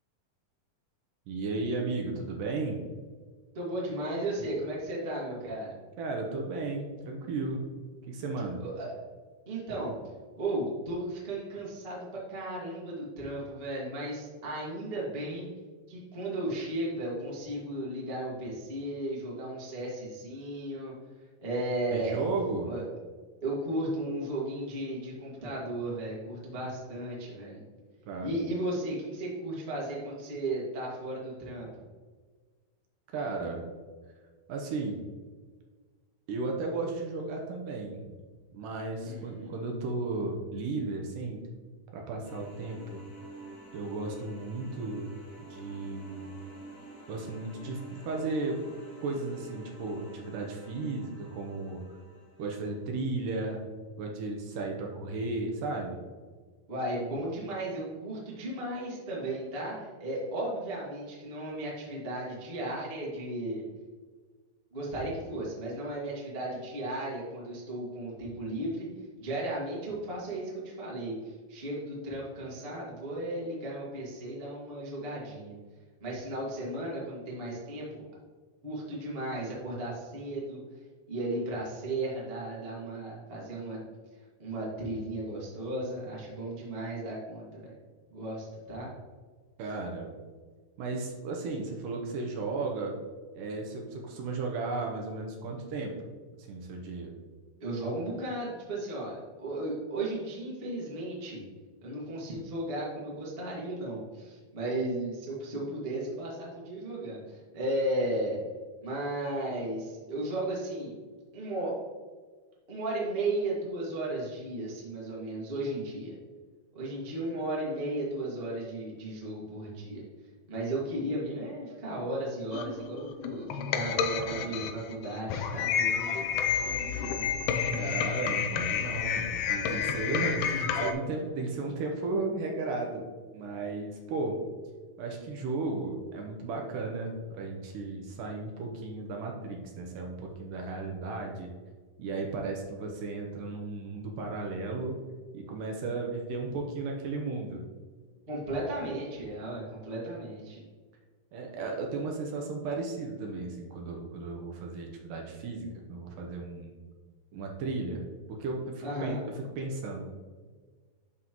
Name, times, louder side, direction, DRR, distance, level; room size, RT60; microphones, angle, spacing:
voice 1, 1.3-2.8 6.0-7.6 8.1-8.6 21.9-22.7 28.1-28.3 33.1-33.6 34.5-35.0 36.3-38.1 38.5-41.4 41.9-43.0 43.7-45.1 45.5-46.4 47.1-48.6 49.0-51.8 52.4-53.6 54.0-56.0 89.6-90.1 90.8-92.9 93.3-95.9 96.5-97.1 123.8-124.6 127.8-133.0 133.3-134.4 135.0-141.5 142.0-145.0 145.3-147.6 151.3-156.7 157.3-158.0 158.3-159.2 159.6-160.1, right 3 dB, 75° right, 1 dB, 2.2 m, -34 dB
voice 2, 3.5-5.8 8.6-8.9 9.5-9.9 10.4-15.5 15.9-20.9 21.4-22.2 22.6-22.9 23.4-27.6 28.2-31.7 39.0-39.5 56.7-63.6 64.7-68.9 69.2-75.6 76.0-78.0 78.6-80.6 81.1-83.8 84.4-87.7 88.1-88.9 97.6-101.4 101.8-108.4 108.8-110.9 111.3-111.7 112.7-116.1 116.7-120.0 120.5-128.0 148.3-150.6 158.8-159.2, right 1 dB, 45° right, -5 dB, 0.7 m, -35 dB
sound 1, 42.2-53.0, right 2 dB, 65° left, 1.2 m, -49 dB
sound 2, 122.5-130.9, left 7 dB, 85° left, 1.8 m, -30 dB
11.5 x 3.8 x 2.9 m, 1.5 s
omnidirectional pair, 4.2 m